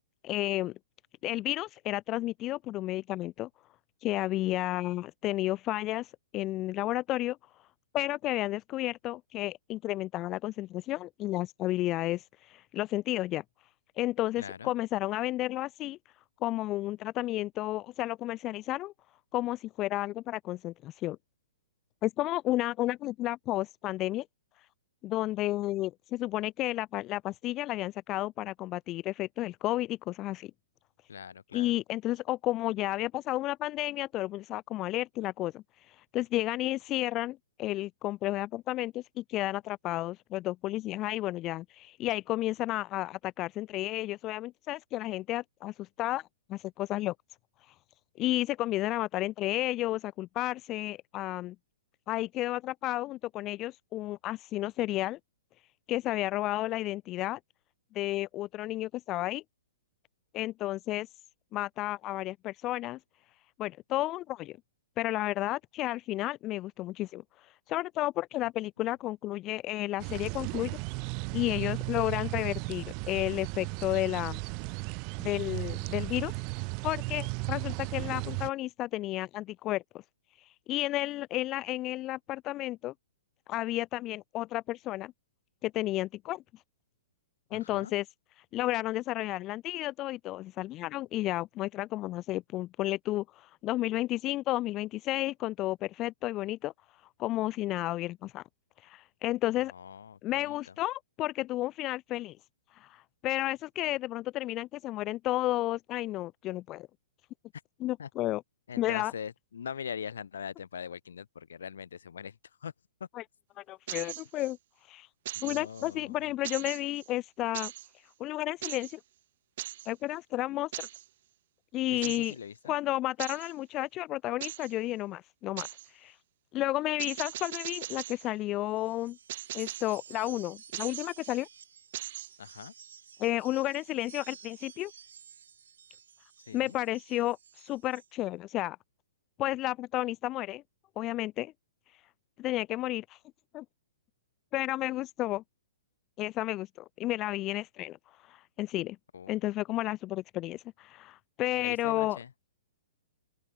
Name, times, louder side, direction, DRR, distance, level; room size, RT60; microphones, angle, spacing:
voice 1, 0.2-0.7 1.2-3.5 4.0-7.4 7.9-13.4 14.0-16.0 16.4-18.9 19.3-21.2 22.0-24.2 25.0-30.5 31.5-46.2 46.5-47.1 48.2-51.6 52.1-55.2 55.9-57.4 57.9-59.4 60.3-61.1 61.5-63.0 63.6-64.6 65.0-70.8 71.3-74.4 75.2-76.4 76.8-79.8 80.4-82.9 83.5-85.1 85.6-86.4 87.5-88.0 88.5-96.7 97.2-98.4 98.8-99.7 100.2-102.4 102.7-106.9 107.8-108.4 108.8-109.1 113.1-113.2 113.6-114.6 114.9-115.1 115.4-117.7 118.2-119.0 119.9-120.9 121.7-122.3 122.7-126.2 126.5-129.2 129.5-131.5 133.2-134.9 136.5-138.8 139.4-140.6 141.0-141.5 142.4-143.2 143.5-143.6 144.5-145.4 146.2-146.7 147.0-148.0 148.2-149.0 149.3-152.2, left 16 dB, 30° left, 0.5 m, -32 dB
voice 2, 14.4-14.7 31.1-31.7 87.5-87.9 99.7-100.6 108.0-108.1 108.7-112.7 113.0-113.1 115.5-116.2 121.9-122.7 132.4-132.7 136.5-136.8 149.1-149.3 151.5-152.3, left 7 dB, 75° left, 1.7 m, -42 dB
sound 1, 70.0-78.5, right 37 dB, 40° right, 0.4 m, -35 dB
sound 2, 113.9-114.5 115.3-115.9 116.4-117.1 117.5-117.9 118.6-119.0 119.6-119.9 120.7-121.1 122.0-122.3 123.2-123.5 124.4-124.7 125.6-125.9 127.0-128.3 129.3-130.0 130.7-131.4 131.9-132.6, right 13 dB, 55° right, 1.1 m, -40 dB
sound 3, 128.7-138.1, right 7 dB, 75° right, 7.1 m, -53 dB
open air
hypercardioid pair, 125°, 0 cm